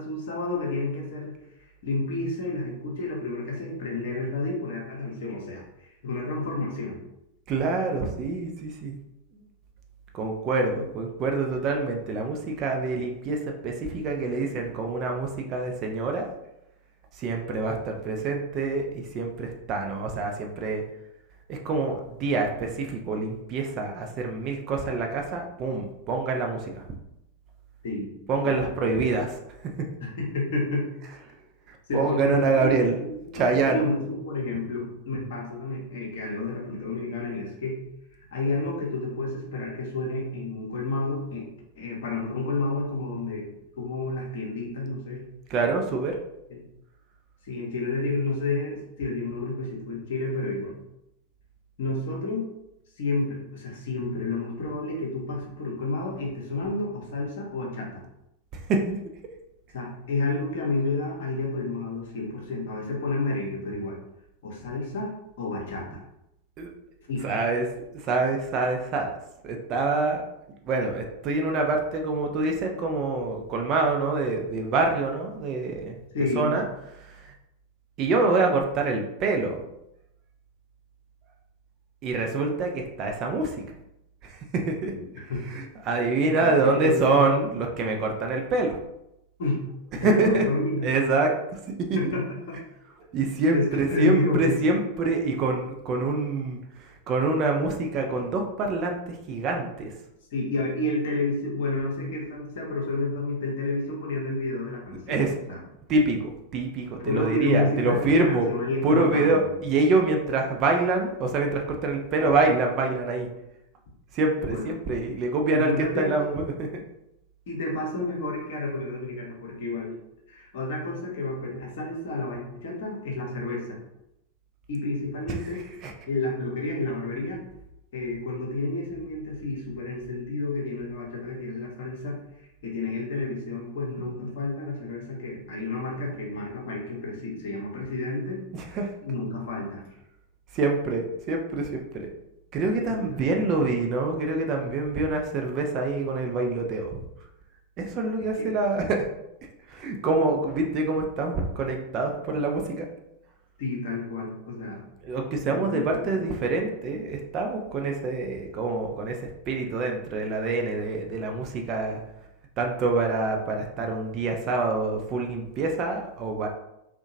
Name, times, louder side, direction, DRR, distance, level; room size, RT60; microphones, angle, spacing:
voice 1, 0.0-1.3 1.8-7.0 10.8-10.9 27.8-28.1 28.4-29.0 30.0-30.9 31.9-37.8 38.3-41.5 41.8-45.2 46.5-46.6 47.4-50.7 51.8-52.5 53.0-58.0 59.7-64.0 64.4-66.0 67.1-67.3 76.1-76.6 84.9-85.4 86.3-87.3 89.4-89.6 89.9-91.0 91.9-92.6 93.5-94.6 100.3-105.2 105.5-105.6 107.0-109.5 114.5-114.7 115.5-116.1 117.5-119.9 120.3-123.8 124.7-125.6 126.1-127.4 127.9-132.2 132.6-138.4 139.0-139.8 142.9-143.2 148.4-148.5 153.6-154.8 155.5-156.3, left 2 dB, 55° left, -1 dB, 0.7 m, -30 dB
voice 2, 7.5-9.0 10.1-16.3 17.2-20.8 21.5-26.8 28.3-29.3 31.7-33.0 33.3-33.9 45.5-46.1 58.7-59.0 66.6-66.7 67.2-67.7 67.9-69.1 69.4-70.2 70.6-76.0 76.4-76.6 77.1-77.3 78.0-79.6 82.0-83.6 84.2-88.8 90.0-90.5 90.8-91.3 91.9-92.0 93.1-99.9 105.1-105.3 105.9-106.2 106.5-108.5 108.8-113.3 114.1-116.8 125.8-125.9 138.5-138.9 140.5-142.1 142.5-147.0 147.8-149.0 149.7-152.9 155.0-159.2 159.5-162.0 162.6-166.5, right 3 dB, 35° right, 2 dB, 0.4 m, -26 dB
2.7 x 2.1 x 2.6 m, 0.84 s
figure-of-eight pair, 90°, 0 cm